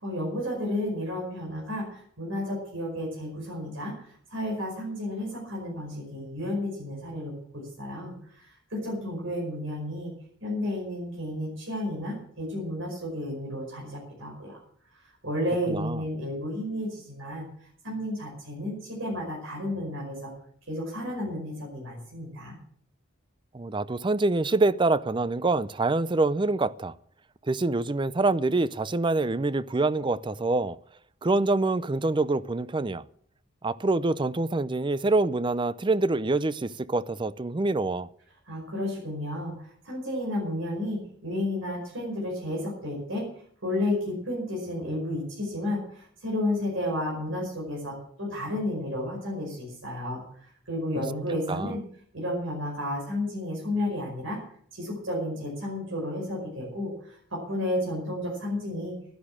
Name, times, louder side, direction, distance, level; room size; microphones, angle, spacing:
voice 1, 0.0-3.9 4.3-8.1 8.7-10.1 10.4-14.6 15.2-17.5 17.8-20.3 20.7-22.5 38.5-39.5 39.9-43.3 43.6-50.2 50.7-51.8 52.1-54.4 54.7-58.9, left 1 dB, 80° right, 5.3 m, -32 dB
voice 2, 15.7-16.0 23.5-26.9 27.4-30.8 31.2-33.0 33.6-38.1 51.0-51.1 51.5-51.7, right 2 dB, 25° right, 0.5 m, -25 dB
12.0 x 11.5 x 7.3 m
head